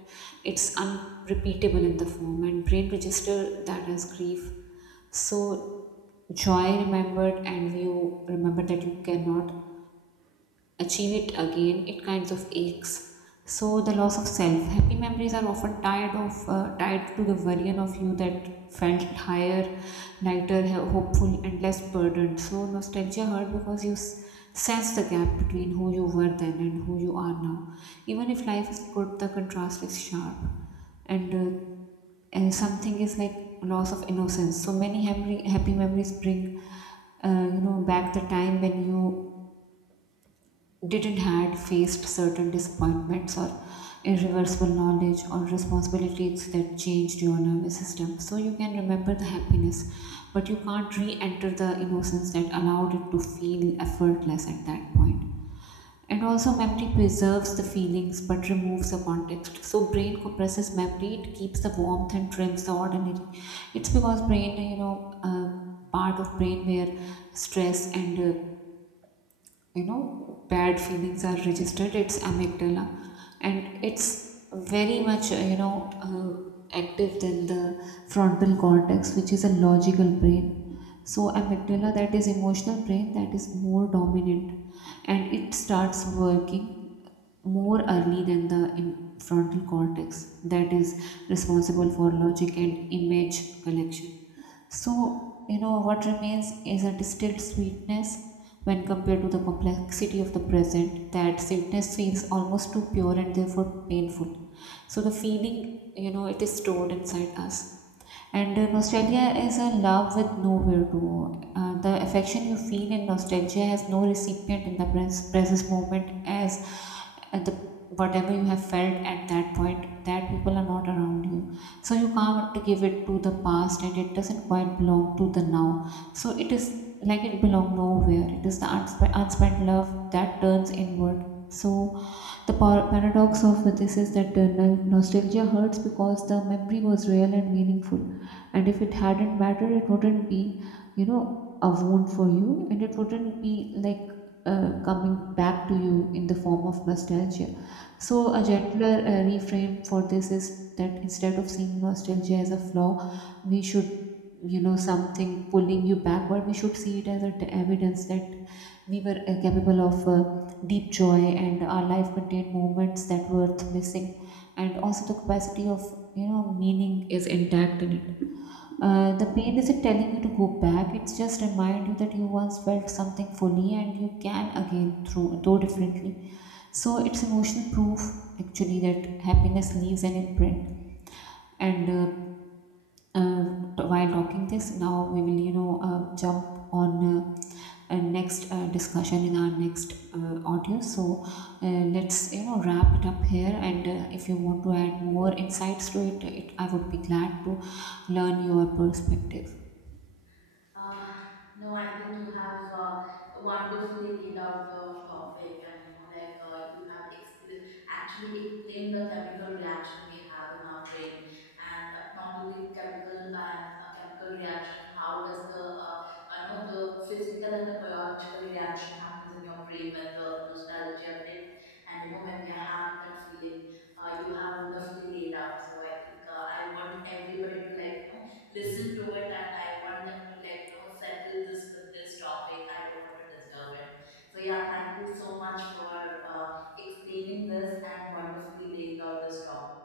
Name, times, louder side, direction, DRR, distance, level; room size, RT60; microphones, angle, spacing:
voice 1, 0.1-4.5 4.8-5.6 6.3-9.5 10.8-13.0 13.5-18.4 18.7-30.5 31.1-31.6 32.3-37.0 37.2-39.1 40.8-55.2 55.6-65.5 65.9-68.4 69.7-72.9 73.1-74.2 74.5-76.4 76.7-84.4 84.8-86.7 87.4-94.1 94.4-95.1 95.5-98.2 98.7-104.3 104.6-105.7 106.0-107.6 108.1-111.3 111.5-117.5 117.9-119.8 120.0-126.7 127.0-131.2 131.5-141.2 141.6-144.0 144.5-150.5 150.8-153.9 154.4-158.2 158.5-160.3 160.6-165.8 166.2-178.1 178.4-180.6 181.1-182.1 183.1-186.4 186.7-187.3 187.5-189.8 190.1-199.4, right 5 dB, 25° right, 5 dB, 0.3 m, -26 dB
voice 2, 200.3-239.6, left 1 dB, 70° left, -3 dB, 1.2 m, -37 dB
4.9 x 2.5 x 4.1 m, 1.5 s
figure-of-eight pair, 90°, 0 cm